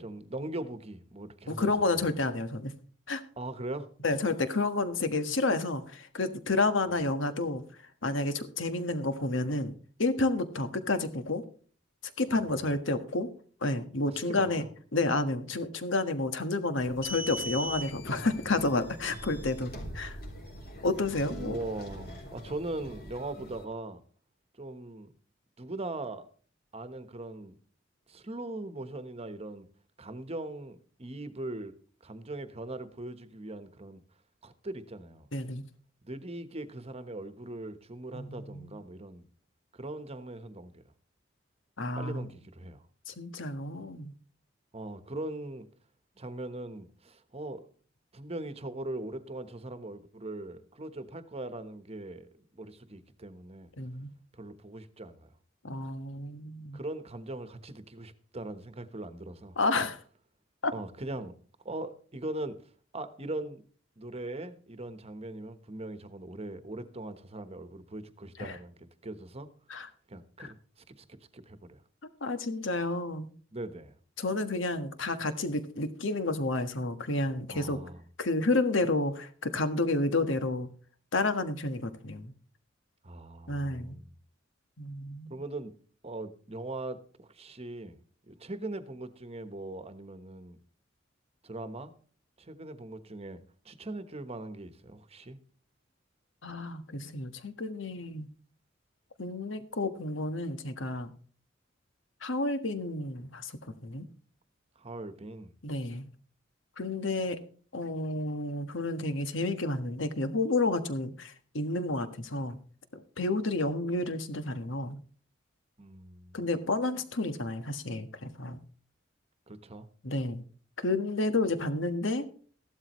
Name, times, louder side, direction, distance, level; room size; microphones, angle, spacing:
voice 1, 0.0-2.1 3.4-3.9 6.9-7.0 12.3-12.6 14.0-14.7 21.3-24.0 24.6-25.1 25.6-26.3 26.7-27.5 28.1-29.7 30.0-31.7 32.0-34.0 34.4-35.3 36.0-39.3 39.7-40.8 42.0-42.8 44.7-45.7 46.2-47.7 48.1-53.7 54.3-55.3 56.7-59.6 60.7-61.4 61.6-62.6 62.9-63.6 64.0-69.5 70.1-70.6 70.9-71.8 73.5-73.9 77.5-78.0 83.0-84.1 85.3-85.7 86.0-88.0 88.3-90.6 91.4-91.9 92.4-93.4 93.6-95.4 104.8-105.5 115.8-116.4 119.5-119.9, right 2 dB, 30° right, 1.2 m, -40 dB
voice 2, 1.5-2.7 3.1-3.2 4.0-7.6 8.0-9.7 10.0-11.4 12.2-13.3 13.6-14.7 14.9-20.2 20.8-21.6 35.3-35.6 38.1-38.7 41.8-42.3 43.1-44.1 53.8-54.1 55.6-56.8 59.6-60.0 60.6-60.7 68.4-68.6 69.7-69.9 70.4-70.5 72.2-73.3 74.2-77.8 78.2-80.7 81.1-82.3 83.5-84.0 84.8-85.4 96.4-98.3 99.2-101.1 102.2-104.0 105.6-106.1 106.8-107.4 107.7-112.6 112.9-115.0 116.3-118.6 120.0-120.4 120.8-122.3, left 2 dB, 80° left, 1.4 m, -30 dB
sound 1, 16.8-23.6, right 1 dB, 55° left, 3.4 m, -42 dB
14.5 x 12.5 x 3.1 m
head